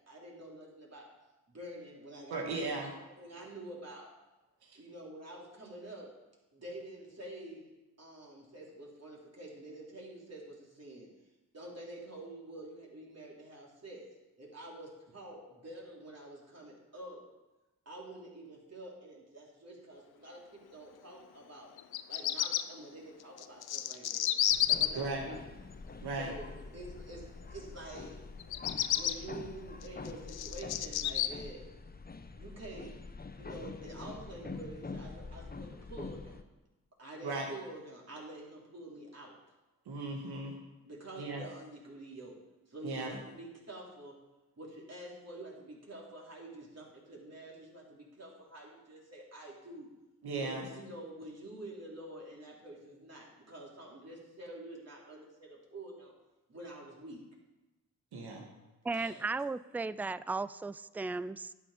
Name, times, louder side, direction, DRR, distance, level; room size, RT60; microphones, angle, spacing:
voice 1, 0.1-1.1 1.5-4.1 4.7-6.1 6.5-7.7 8.0-11.1 11.5-17.3 17.9-21.7 22.1-24.3 24.8-25.4 26.2-26.5 26.7-28.3 28.9-31.6 32.3-32.9 33.4-36.4 37.0-39.4 40.8-42.4 42.7-44.2 44.6-49.9 50.4-56.1 56.5-57.2 59.0-59.3, right 1 dB, 40° right, -3 dB, 3.7 m, -48 dB
voice 2, 2.3-2.9 4.6-4.8 24.9-25.3 26.0-26.3 37.2-37.5 39.9-40.5 41.2-41.4 42.8-43.1 50.2-50.7 58.1-58.4 58.9-59.1, right 3 dB, 85° right, 1 dB, 2.1 m, -37 dB
Bird vocalization bird call bird song, 21.8-22.6 23.4-24.9 28.4-29.1 29.8-31.3, left 12 dB, 75° left, 0.6 m, -30 dB
sound 1, 24.5-36.4, left 4 dB, 25° left, 0.9 m, -46 dB
voice 3, 58.8-61.5, right 3 dB, 5° right, 17 dB, 0.3 m, -35 dB
11.0 x 7.5 x 5.2 m, 1.1 s
supercardioid pair, 45°, 38 cm